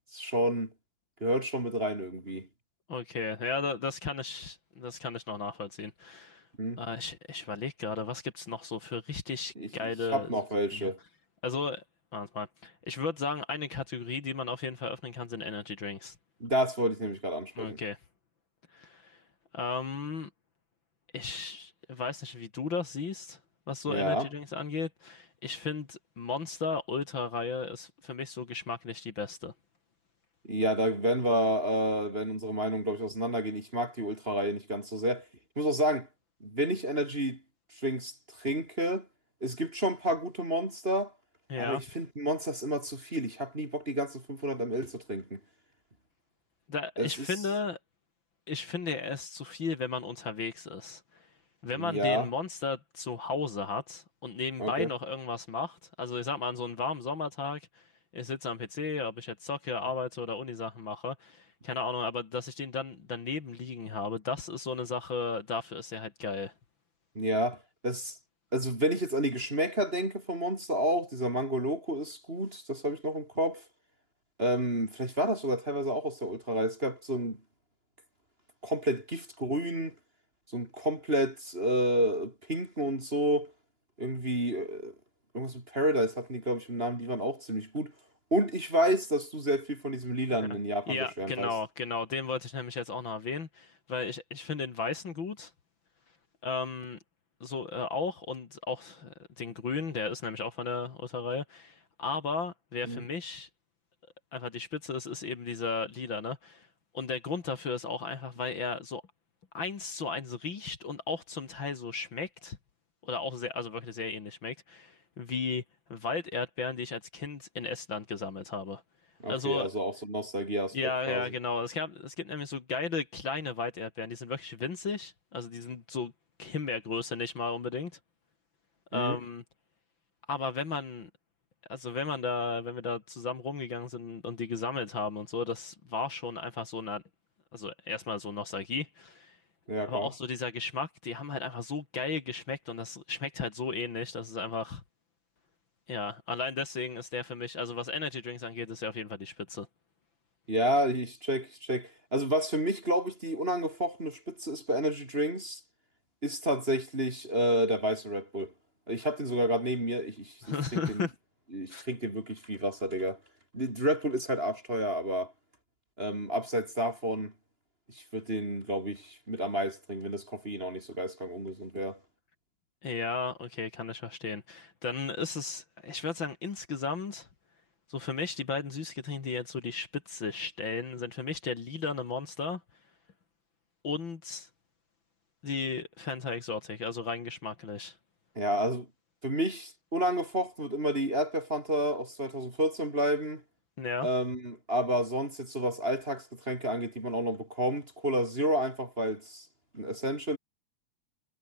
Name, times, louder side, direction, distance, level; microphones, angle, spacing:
voice 1, 0.1-0.7 1.2-2.5 6.6-6.8 9.6-11.0 16.4-17.8 23.9-24.3 30.4-35.2 35.6-36.1 36.4-37.4 37.8-39.1 39.4-41.1 41.6-45.4 47.0-47.1 51.7-52.3 54.6-54.9 67.1-68.2 68.5-73.6 74.4-77.4 78.6-79.9 80.5-83.5 84.0-84.9 85.3-87.9 88.3-91.5 102.9-103.0 119.2-121.3 128.9-129.2 139.7-140.1 150.5-155.6 156.2-158.5 158.9-160.4 160.7-161.1 161.5-163.2 163.5-165.3 166.0-167.3 167.9-172.0 188.4-188.9 189.2-193.4 194.0-199.5 199.7-200.4, equal, 15° right, 4.7 m, -30 dB
voice 2, 2.9-6.4 6.8-10.3 10.7-10.9 11.4-11.8 12.1-16.1 17.6-18.0 18.7-19.2 19.5-20.3 21.1-23.4 23.7-29.5 41.5-41.8 46.7-47.8 48.5-51.0 51.6-57.8 58.1-66.5 90.3-90.5 90.9-95.5 96.4-97.0 97.4-103.5 104.3-106.7 106.9-109.0 109.5-112.6 113.0-115.6 115.9-118.8 119.3-119.7 120.7-126.1 126.4-127.9 128.9-129.4 130.3-131.1 131.7-137.0 137.5-139.4 139.8-144.8 145.9-149.7 160.4-161.1 161.7-161.9 172.8-177.3 177.9-182.6 183.8-184.5 185.4-188.0 193.8-194.1, left 4 dB, 45° left, 2.5 m, -35 dB
omnidirectional pair, 3.5 m